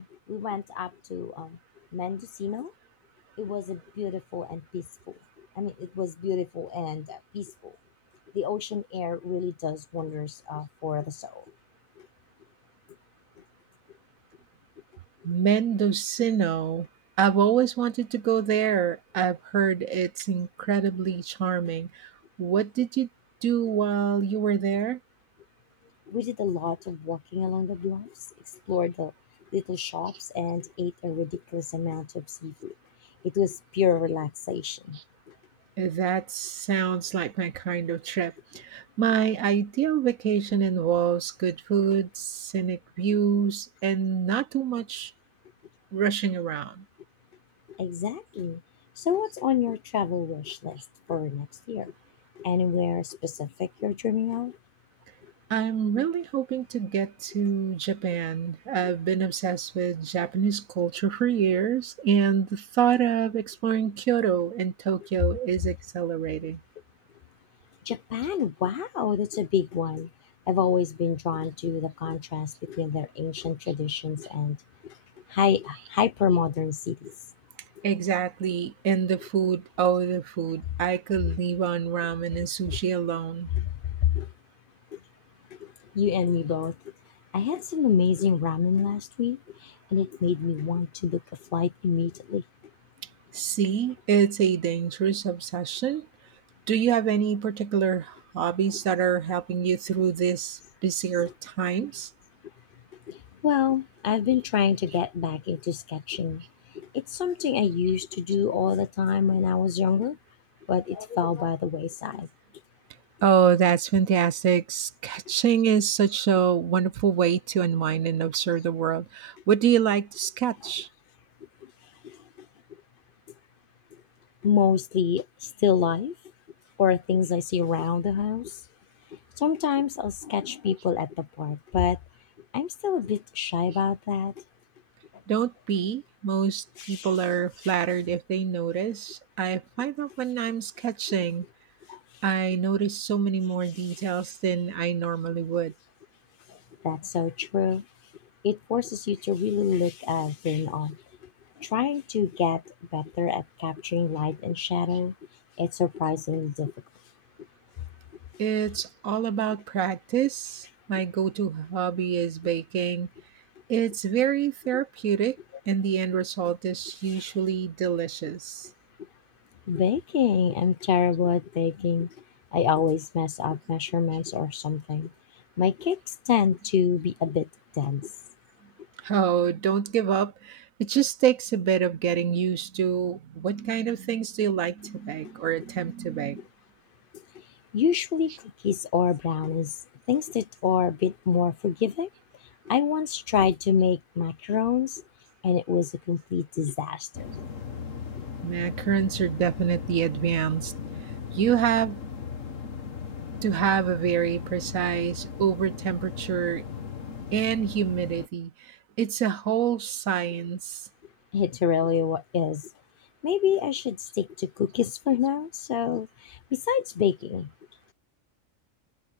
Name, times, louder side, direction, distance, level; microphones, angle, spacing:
voice 1, 0.0-1.5 1.9-2.7 3.4-4.8 5.6-7.5 8.3-11.4 26.1-28.1 28.7-29.1 29.5-32.7 33.3-35.0 47.8-48.6 49.0-50.8 51.1-51.9 52.4-54.5 67.9-70.1 70.5-74.6 75.3-77.1 83.6-83.7 84.1-84.3 85.9-86.7 87.3-91.2 91.5-92.4 103.1-103.2 103.4-106.4 106.9-110.2 110.7-112.3 124.4-126.1 126.8-128.6 129.4-132.0 132.5-134.3 136.8-137.2 137.6-137.7 141.9-142.0 143.9-144.1 146.8-147.8 148.4-151.0 151.6-152.6 152.9-155.1 155.6-156.7 167.0-167.3 169.7-172.1 172.5-175.1 175.6-176.0 176.3-177.5 177.8-178.1 187.7-188.3 188.6-189.7 190.1-192.1 192.7-195.0 195.4-197.3 211.3-212.6 213.2-217.5, left 8 dB, 55° left, 0.7 m, -26 dB
voice 2, 15.2-16.9 17.2-22.1 22.4-23.1 23.4-25.0 34.9-35.0 35.8-45.1 45.9-46.8 55.5-66.6 77.8-83.5 93.3-96.1 96.7-102.1 113.2-120.9 135.3-141.5 142.2-145.7 158.4-163.1 163.7-165.4 165.7-168.7 179.0-186.4 198.4-200.7 201.3-202.0 203.4-206.6 207.3-210.8, right 8 dB, 90° right, 1.3 m, -26 dB
sound 1, 197.1-208.3, left 6 dB, 70° left, 1.9 m, -37 dB
omnidirectional pair, 1.4 m